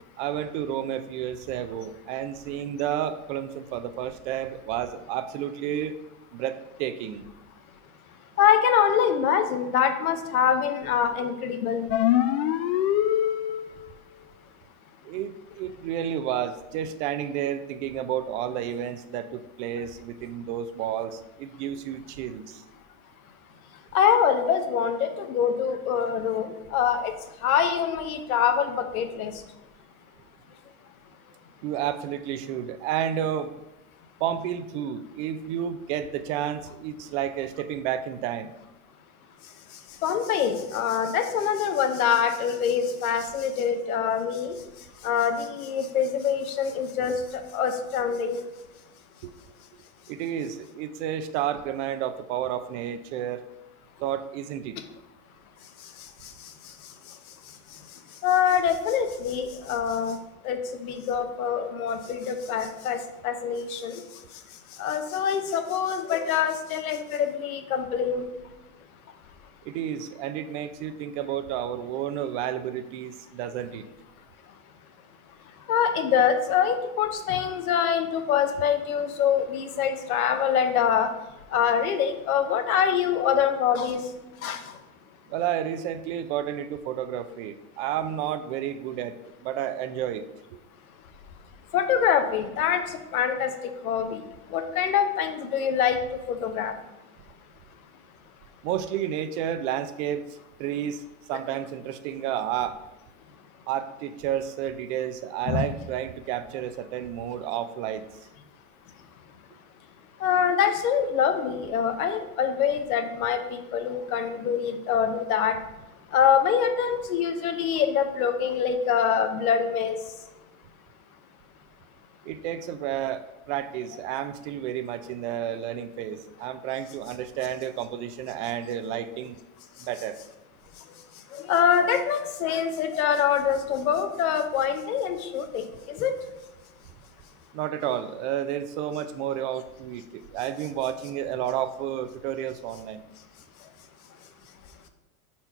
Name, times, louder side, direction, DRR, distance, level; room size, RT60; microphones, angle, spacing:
voice 1, 0.2-6.0 6.3-7.3 15.0-22.6 31.6-33.6 34.2-38.5 49.2-49.3 50.1-53.4 54.0-54.8 69.7-73.8 85.3-89.2 89.4-90.2 98.6-100.2 100.6-101.0 101.3-102.8 103.7-108.0 122.3-129.4 129.8-130.2 137.5-143.0, right 10 dB, 50° right, 11 dB, 0.6 m, -31 dB
voice 2, 8.4-11.9 23.9-27.1 27.4-29.3 40.0-44.6 45.0-48.4 58.2-60.2 60.4-64.0 64.8-68.2 75.7-81.1 81.5-84.0 84.4-84.6 91.7-92.8 93.1-93.5 93.8-94.2 94.5-96.0 96.3-96.7 105.5-105.7 110.2-115.6 116.1-119.9 131.3-136.1, left 8 dB, 75° left, 8 dB, 0.9 m, -24 dB
sound 1, 11.9-13.9, left 12 dB, 45° left, 0.4 m, -23 dB
4.4 x 4.3 x 5.5 m, 0.98 s
hypercardioid pair, 110°, 44 cm